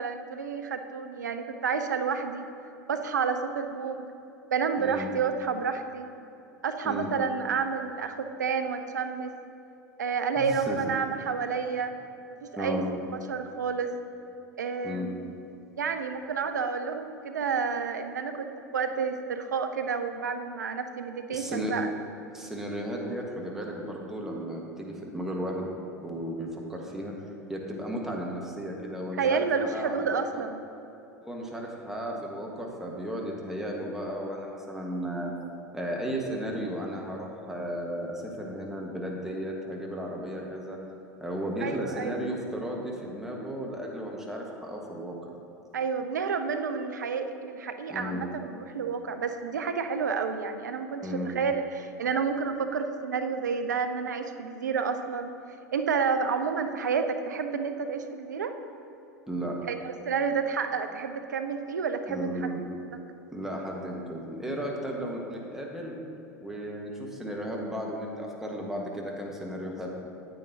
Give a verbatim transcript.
أنتم ليه خدتوني؟ يعني كنت عايشة لوحدي، باصحى على صوت الموج، بانام إمم، براحتي واصحى براحتي، اصحى إمم. مثلا اعمل اخد تان واتشمس، آه، الاقي عموما ناعمة حواليا، مفيش اي آه، صوت بشر خالص. إمم، آم، يعني ممكن اقعد اقول لهم كده ان انا كنت في وقت استرخاء كده وبعمل مع نفسي مديتيشن السينا بقى. السيناريوهات ديّة خدي بالِك برضه لمّا بتيجي في دماغ الواحد وبيفكّر فيها، هي بتبقى مُتعة للنفسية كده، هو مش خيال عارف ملوش يحققها على حدود الواقع. اصلا. هو مش عارف يحققها في الواقع فبيقعد يتهيأ له بقى وانا مثلا آه، اي سيناريو انا هروح آه، اسافر هنا البلاد ديت هجيب العربية كذا. آه، هو بيخلق ايوه ايوه سيناريو افتراضي في دماغه لاجل هو مش عارف يحققه في الواقع. ايوه، بنهرب منه من الحقيقة الحقيقة عامة امم، ونروح لواقع، بس دي حاجة حلوة قوي. يعني انا ما كنتش امم، اتخيل ان انا ممكن افكر في سيناريو زي ده، ان انا اعيش في جزيرة اصلا. انت عموما في حياتك تحب ان انت تعيش في جزيرة؟ لا. يعني لو السيناريو ده اتحقق تحب تكمل فيه ولا تحب ان حد مم. ينقذك؟ لا، حد ينقذني. ايه رأيك طيب لو نتقابل ونشوف سيناريوهات بعض وندي افكار لبعض كده كام سيناريو حلو؟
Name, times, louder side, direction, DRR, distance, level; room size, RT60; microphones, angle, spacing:
voice 1, 0.0-2.5 2.9-4.1 4.5-6.1 6.6-9.3 10.0-11.9 12.4-12.8 13.3-13.9 14.6-15.2 15.8-21.9 29.2-30.6 41.6-42.2 45.7-55.3 55.7-58.5 59.7-62.5, right 5 dB, 80° right, 7 dB, 0.5 m, -30 dB
voice 2, 4.8-5.1 6.8-7.1 10.4-10.8 12.5-12.9 14.8-15.1 21.3-21.8 22.3-25.7 26.0-27.1 27.5-30.4 31.2-35.3 35.7-40.8 41.2-45.3 47.9-48.3 51.0-51.3 59.3-59.6 62.1-62.6 63.3-66.0 66.4-69.9, equal, 5° right, -2 dB, 1.4 m, -34 dB
9.4 x 8.8 x 2.8 m, 2.8 s
figure-of-eight pair, 80°, 9 cm